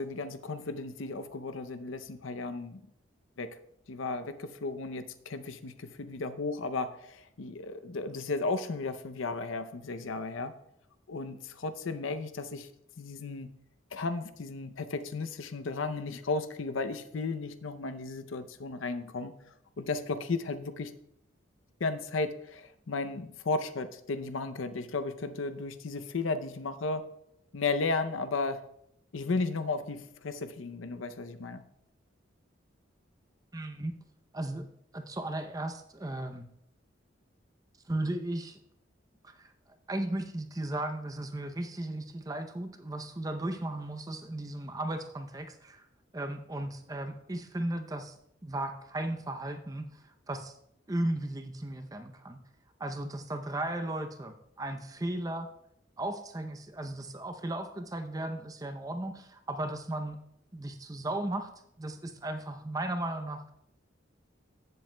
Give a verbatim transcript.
die ganze Confidence, die ich aufgebaut habe in den letzten paar Jahren, weg. Die war weggeflogen und jetzt kämpfe ich mich gefühlt wieder hoch, aber das ist jetzt auch schon wieder fünf Jahre her, fünf, sechs Jahre her. Und trotzdem merke ich, dass ich diesen Kampf, diesen perfektionistischen Drang nicht rauskriege, weil ich will nicht nochmal in diese Situation reinkommen. Und das blockiert halt wirklich die ganze Zeit meinen Fortschritt, den ich machen könnte. Ich glaube, ich könnte durch diese Fehler, die ich mache, mehr lernen, aber ich will nicht nochmal auf die Fresse fliegen, wenn du weißt, was ich meine. Mhm. Also äh, zuallererst ähm, würde ich, eigentlich möchte ich dir sagen, dass es mir richtig, richtig leid tut, was du da durchmachen musstest in diesem Arbeitskontext. Ähm, und ähm, ich finde, das war kein Verhalten, was irgendwie legitimiert werden kann. Also, dass da drei Leute einen Fehler aufzeigen, ist, also dass auch Fehler aufgezeigt werden, ist ja in Ordnung, aber dass man dich zu Sau macht, das ist einfach meiner Meinung nach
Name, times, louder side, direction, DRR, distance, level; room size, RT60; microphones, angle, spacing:
voice 1, 0.0-2.8 3.4-3.6 3.9-10.5 11.1-12.7 13.0-13.5 13.9-19.3 19.8-20.9 21.8-27.0 27.5-28.6 29.1-31.6, left 3 dB, 85° left, 10 dB, 0.6 m, -34 dB
voice 2, 33.5-34.0 34.3-34.7 34.9-36.4 37.9-38.6 39.2-39.5 39.9-45.8 46.1-48.2 48.4-50.5 50.9-52.4 52.8-55.5 56.0-60.2 60.5-61.5 61.8-63.5, right 1 dB, 20° right, 6 dB, 0.6 m, -36 dB
14.5 x 7.7 x 2.2 m, 0.76 s
head